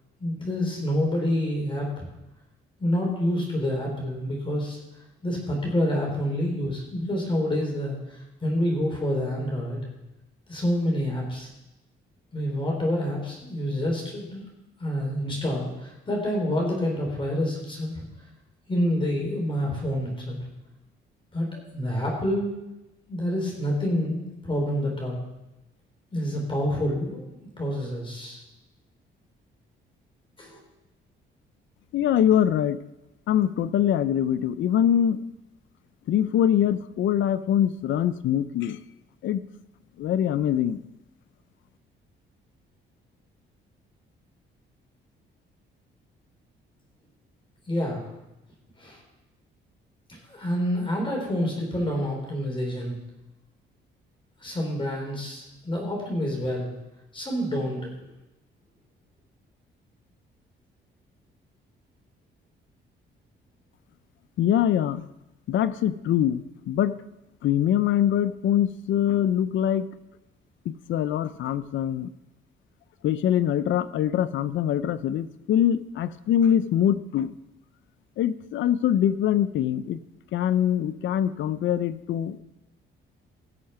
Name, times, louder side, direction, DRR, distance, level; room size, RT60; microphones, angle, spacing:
voice 1, 0.2-2.0 2.8-4.8 5.2-9.8 10.5-11.5 12.3-14.4 14.8-18.0 18.7-20.5 21.3-22.5 23.1-25.2 26.1-28.4 30.4-30.6 47.7-48.0 48.8-49.0 50.1-52.9 54.4-56.7 57.1-58.0, equal, 25° left, -1 dB, 4.3 m, -28 dB
voice 2, 31.9-32.8 33.3-35.2 36.1-38.8 39.2-39.4 40.0-40.8 64.4-65.0 65.5-66.9 67.4-69.9 70.7-72.1 73.0-77.3 78.2-80.0 80.3-82.4, left 10 dB, 70° left, 13 dB, 0.7 m, -23 dB
17.5 x 6.5 x 5.9 m, 0.95 s
cardioid pair, 90°, 20 cm